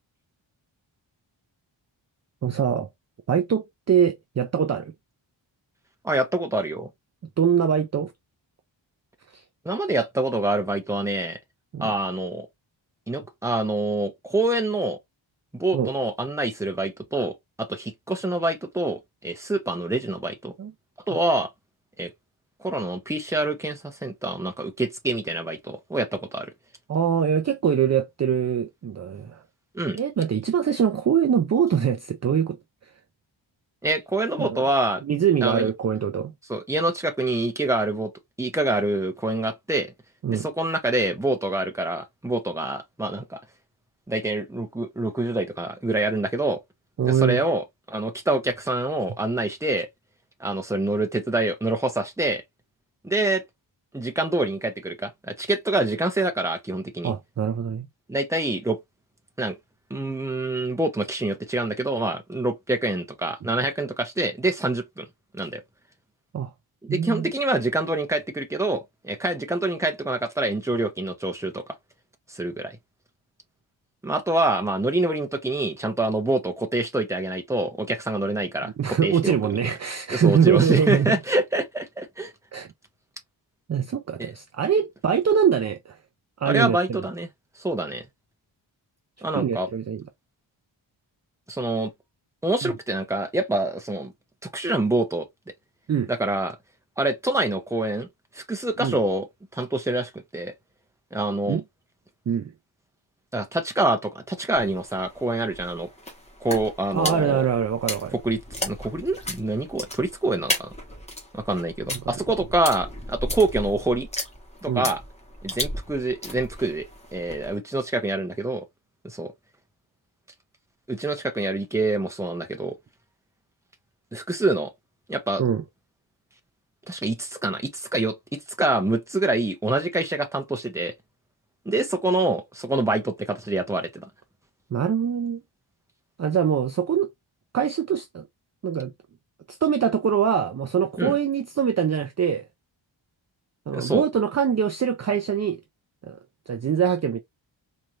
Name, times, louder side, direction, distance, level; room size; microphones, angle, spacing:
voice 1, 2.4-2.9 3.3-4.9 7.4-8.1 9.3-9.4 11.7-11.9 15.7-15.9 20.6-20.7 26.9-29.4 29.9-32.6 34.4-34.6 35.0-36.3 40.2-40.4 47.0-47.4 57.0-57.9 66.3-66.5 66.9-67.3 78.8-81.1 82.5-82.7 83.7-86.0 86.4-86.8 89.3-90.0 92.6-92.7 95.9-96.1 98.8-99.0 101.5-101.6 102.3-102.5 106.9-108.1 111.9-112.1 114.7-114.9 125.4-125.6 134.7-135.4 136.2-137.1 137.5-138.2 138.6-138.9 139.5-142.4 143.7-145.6 146.0-146.2 146.5-147.2, right 8 dB, 35° right, 0.4 m, -23 dB
voice 2, 6.0-6.9 9.6-11.4 11.8-12.5 13.1-15.0 15.5-20.5 21.1-21.5 22.0-22.1 22.6-26.5 29.7-30.0 33.8-35.0 35.4-35.7 36.5-38.1 38.4-39.9 40.3-43.4 44.1-46.6 47.1-49.9 50.4-52.4 53.0-53.4 53.9-57.1 58.1-58.8 59.4-59.5 59.9-65.1 65.3-65.6 66.8-71.6 72.3-72.8 74.0-79.4 79.6-79.7 80.1-82.3 84.2-84.3 86.4-87.3 87.6-88.0 89.2-89.7 91.5-91.9 92.4-94.1 94.5-95.3 96.1-96.6 97.0-98.1 98.3-99.3 99.5-100.5 101.1-101.6 103.3-105.9 106.4-107.4 108.2-110.7 111.3-114.1 114.6-115.0 115.4-116.9 117.1-118.6 119.0-119.3 120.9-122.8 124.1-124.7 125.1-125.4 126.9-130.9 131.6-134.1 141.0-141.1 143.7-144.0, right 2 dB, 5° right, 0.8 m, -26 dB
sound 1, 104.5-117.6, left 1 dB, 15° left, 1.2 m, -35 dB
4.2 x 3.2 x 2.4 m
wide cardioid pair, 160°, 48 cm